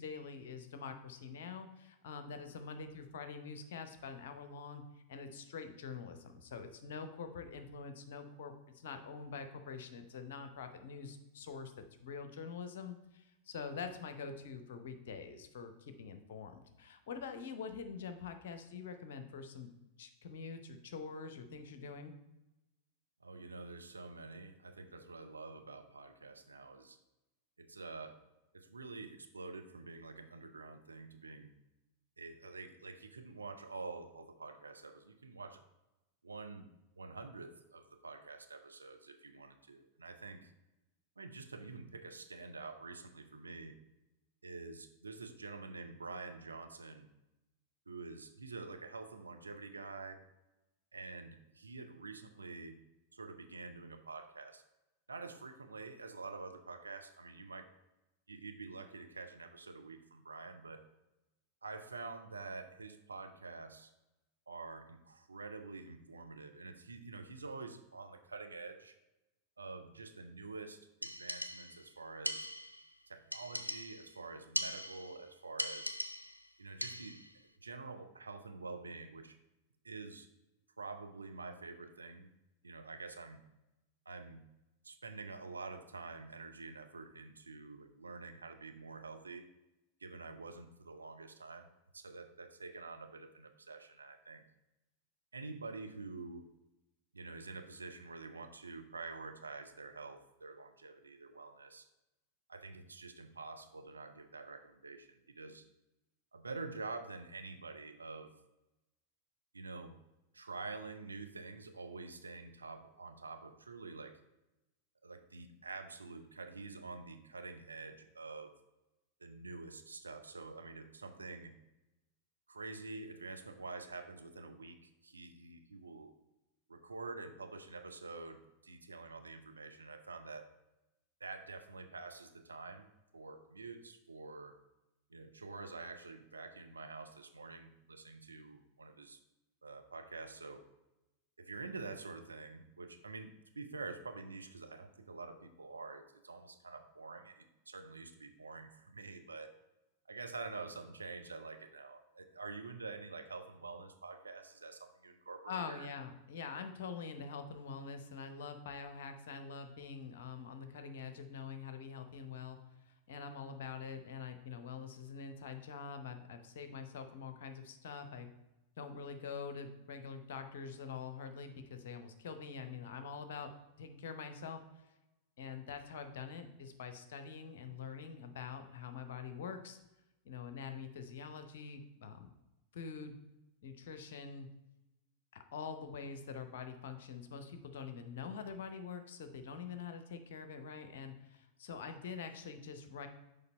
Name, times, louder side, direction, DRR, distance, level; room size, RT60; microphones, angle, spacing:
voice 1, 0.0-4.8 5.1-22.1 155.5-162.6 162.9-168.3 168.8-173.5 173.8-174.6 175.4-179.8 180.2-182.3 182.7-183.2 183.6-184.5 185.3-193.1, left 6 dB, 60° left, 8 dB, 0.7 m, -45 dB
voice 2, 23.2-27.0 27.6-28.2 28.5-31.5 32.2-35.6 36.2-36.7 37.0-40.5 41.2-43.8 44.4-47.1 47.9-50.2 50.9-52.8 53.1-54.6 55.1-57.7 58.3-60.9 61.6-63.9 64.5-69.0 69.6-72.5 73.1-76.0 76.6-77.2 77.6-79.4 79.8-80.3 80.8-82.3 82.6-83.4 84.1-84.4 84.8-89.5 90.0-91.7 91.9-94.4 95.3-96.5 97.1-101.9 102.5-105.6 106.3-108.3 109.5-110.0 110.3-114.2 115.0-118.5 119.2-121.6 122.5-126.1 126.7-130.5 131.2-134.6 135.1-139.2 139.6-140.6 141.4-149.6 150.1-155.9, right 3 dB, 80° right, 7 dB, 0.5 m, -47 dB
sound 1, 71.0-71.9 72.2-72.9 73.3-74.1 74.5-75.2 75.6-76.5 76.8-77.3, equal, 90° left, 0.3 m, -40 dB
6.8 x 4.9 x 4.3 m, 0.96 s
figure-of-eight pair, 90°, 0 cm